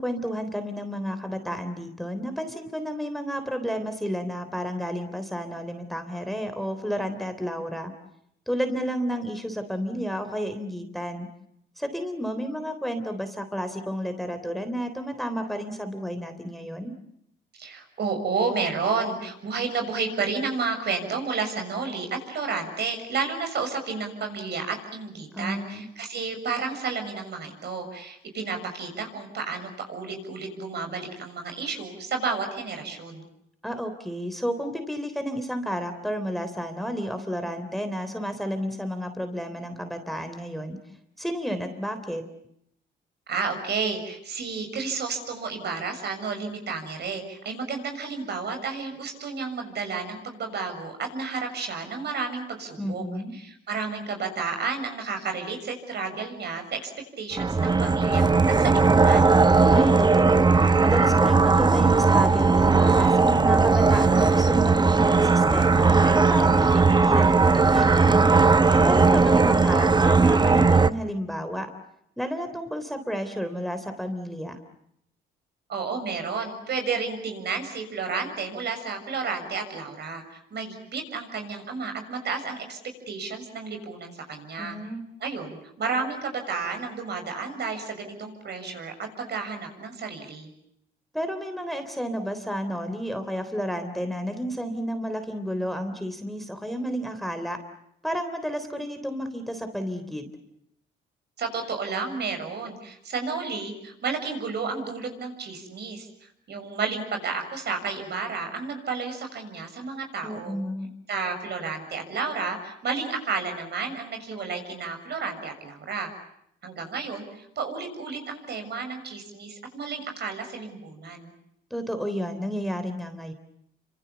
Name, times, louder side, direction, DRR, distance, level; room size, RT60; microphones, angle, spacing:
voice 1, 0.0-7.9 8.5-11.3 11.8-16.9 25.3-25.9 33.6-40.8 41.2-42.2 52.8-53.3 59.7-68.2 68.7-71.7 72.2-74.6 84.5-85.1 91.1-97.6 98.0-100.3 110.2-110.9 121.7-123.3, equal, ahead, 7 dB, 3.5 m, -31 dB
voice 2, 17.5-33.3 43.3-53.0 53.3-56.9 57.2-59.4 75.7-82.8 83.1-84.8 85.2-90.5 101.4-110.6 111.1-116.1 116.6-121.3, right 4 dB, 55° right, 6 dB, 6.8 m, -31 dB
sound 1, 57.3-70.9, right 4 dB, 20° right, 1.0 m, -18 dB
29.0 x 26.0 x 6.9 m, 0.75 s
cardioid pair, 90°, 20 cm